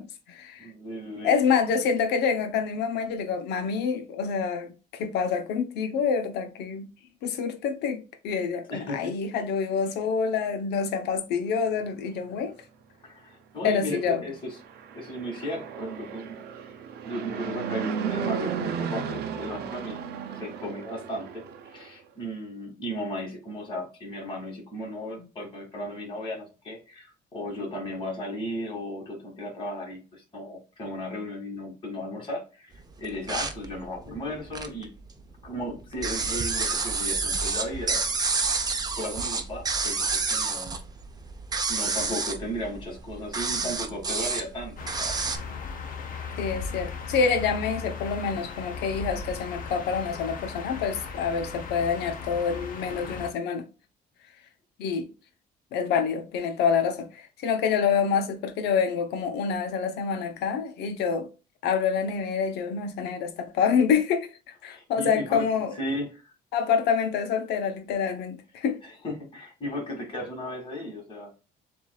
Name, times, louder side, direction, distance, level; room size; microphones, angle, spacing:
voice 1, 0.0-0.7 1.2-6.9 7.2-12.5 13.6-14.2 18.9-19.0 25.2-25.3 43.6-43.7 46.4-53.6 54.8-55.1 55.7-61.3 61.6-64.3 64.6-65.7 66.5-68.8, left 6 dB, 80° left, 0.8 m, -27 dB
voice 2, 0.6-1.3 8.7-9.1 13.0-14.6 14.9-16.4 17.1-20.0 20.3-34.9 35.4-38.0 38.9-40.7 41.7-45.2 64.7-65.5 65.7-66.3 68.8-71.3, equal, 30° left, 2.0 m, -35 dB
Fixed-wing aircraft airplane, 14.5-21.9, right 7 dB, 75° right, 0.6 m, -34 dB
sound 1, 33.0-34.8 35.2-45.4, right 4 dB, 25° right, 0.7 m, -29 dB
sound 2, 44.8-53.3, left 5 dB, 55° left, 0.9 m, -37 dB
7.1 x 2.6 x 2.3 m
cardioid pair, 110°, 17 cm